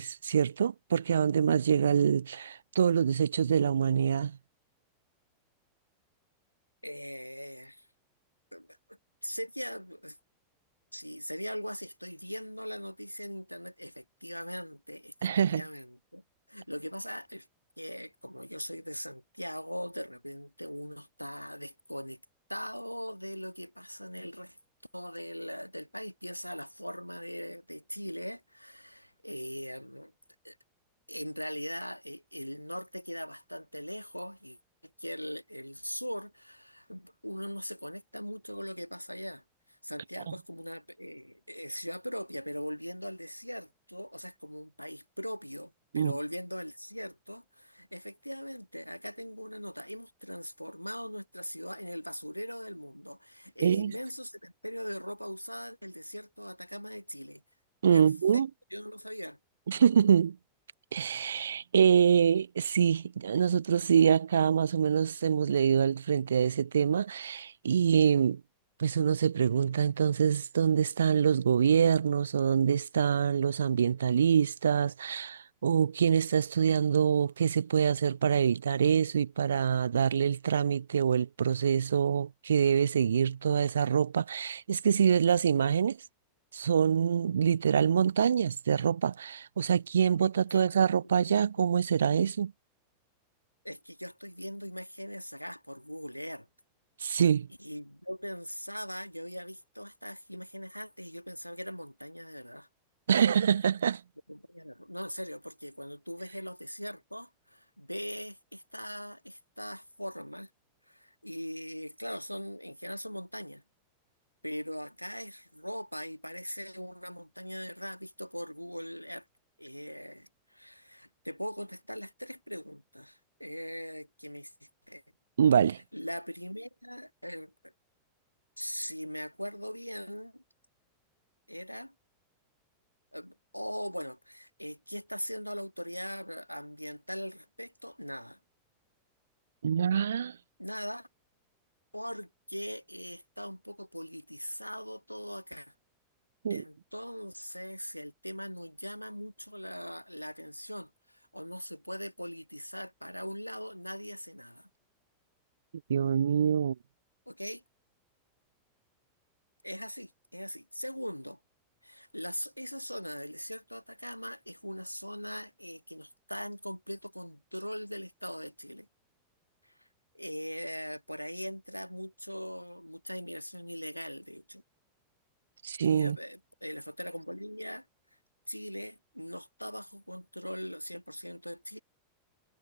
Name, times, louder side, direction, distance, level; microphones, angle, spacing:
voice 1, 0.0-4.4 15.2-15.6 40.2-40.3 45.9-46.1 53.6-53.9 57.8-58.5 59.7-60.4 60.9-68.4 68.8-86.0 86.5-92.5 97.0-97.5 103.1-104.0 125.4-125.8 139.6-140.4 146.4-146.6 155.9-156.8 175.6-176.2, right 7 dB, 70° right, 0.4 m, -25 dB
voice 2, 6.8-7.8 8.5-10.2 10.9-16.2 16.5-17.5 17.8-22.2 22.5-24.6 24.9-30.1 30.4-30.6 31.1-34.6 35.0-39.4 39.8-57.4 57.9-58.4 58.7-59.4 90.2-91.7 93.6-96.5 97.0-97.2 97.6-102.7 104.3-110.5 110.9-113.6 114.4-119.2 119.6-124.5 124.9-125.0 125.9-127.7 128.6-130.4 131.5-131.9 133.1-138.4 140.6-141.1 141.9-145.7 146.5-150.9 151.3-154.7 157.3-157.6 159.6-161.4 161.8-168.9 170.1-174.6 175.8-177.8 178.5-181.8, equal, 90° left, 2.1 m, -40 dB
figure-of-eight pair, 90°, 0 cm